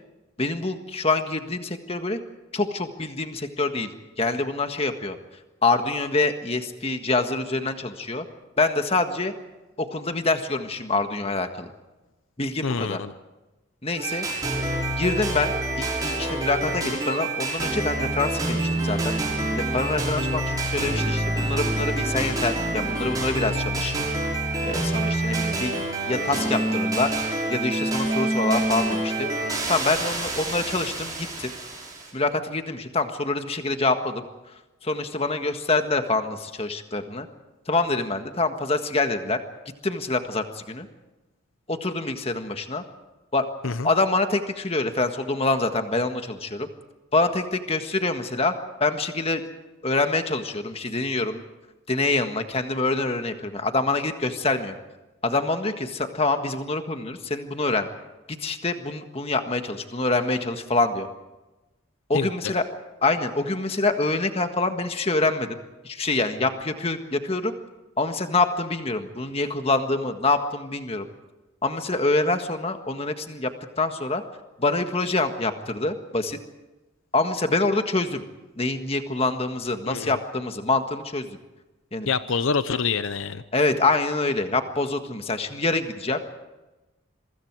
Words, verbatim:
Benim bu şu an girdiğim sektör böyle çok çok bildiğim bir sektör değil. Genelde bunlar şey yapıyor. Arduino ve E S P cihazlar üzerinden çalışıyor. Ben de sadece okulda bir ders görmüşüm Arduino ile alakalı. Bilgim bu kadar. Hmm. Neyse girdim ben. İlk işte mülakata gelip bana ondan önce ben referans vermiştim zaten. Ve bana referans var çünkü söylemişti işte bunları bunları bilsen yeter. Ya bunları bunları biraz çalış. Ee, sana işte ne bileyim bir ya task yaptırırlar ya da işte sana soru sorarlar falan demişti. Tamam ben onları, onlara çalıştım gittim. Mülakata girdim işte tamam soruları bir şekilde cevapladım. Sonra işte bana gösterdiler falan nasıl çalıştıklarını. Tamam dedim ben de tamam pazartesi gel dediler. Gittim mesela pazartesi günü. Oturdum bilgisayarın başına. Var. Hı hı. Adam bana tek tek söylüyor referans olduğum adam zaten ben onunla çalışıyorum. Bana tek tek gösteriyor mesela. Ben bir şekilde öğrenmeye çalışıyorum. İşte deniyorum. Deney yanına kendim öğrenen öğrene yapıyorum. Yani adam bana gidip göstermiyor. Adam bana diyor ki tamam biz bunları kullanıyoruz. Sen bunu öğren. Git işte bunu, bunu yapmaya çalış. Bunu öğrenmeye çalış falan diyor. O gün mesela aynen o gün mesela öğlene kadar falan ben hiçbir şey öğrenmedim. Hiçbir şey yani yap, yapıyor, yapıyorum. Ama mesela ne yaptığımı bilmiyorum. Bunu niye kullandığımı, ne yaptığımı bilmiyorum. Ama mesela öğleden sonra onların hepsini yaptıktan sonra bana bir proje yaptırdı basit. Ama mesela ben orada çözdüm. Neyi niye kullandığımızı, nasıl yaptığımızı, mantığını çözdüm. Yani, yapbozlar oturdu yerine yani. Evet aynen öyle. Yapboz oturdu. Mesela şimdi yarın gideceğim.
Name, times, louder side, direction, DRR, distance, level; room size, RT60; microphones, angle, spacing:
voice 1, 0.4-2.2 2.5-3.9 4.2-5.2 5.6-8.2 8.6-9.3 9.8-11.7 12.4-13.0 13.8-14.3 15.0-19.1 19.5-23.9 24.6-25.8 26.1-29.3 29.7-31.5 32.1-34.2 34.8-37.3 37.7-39.4 39.8-40.9 41.7-42.8 43.3-43.5 43.8-46.7 47.1-48.5 48.8-49.4 49.8-51.4 51.9-54.7 55.2-57.9 58.3-61.1 62.1-62.6 63.0-65.6 65.8-67.5 68.0-71.0 71.6-73.5 73.8-74.2 74.6-76.4 77.1-78.2 78.6-81.4 81.9-82.1 83.5-86.4, left 3 dB, 30° left, 7 dB, 1.6 m, -25 dB
voice 2, 12.6-13.1 43.6-43.9 62.1-62.3 79.9-80.1 82.1-83.4, left 5 dB, 75° left, 13 dB, 0.8 m, -26 dB
sound 1, 14.0-32.1, right 2 dB, 20° right, 6.3 m, -27 dB
26.5 x 24.0 x 4.8 m, 1.1 s
head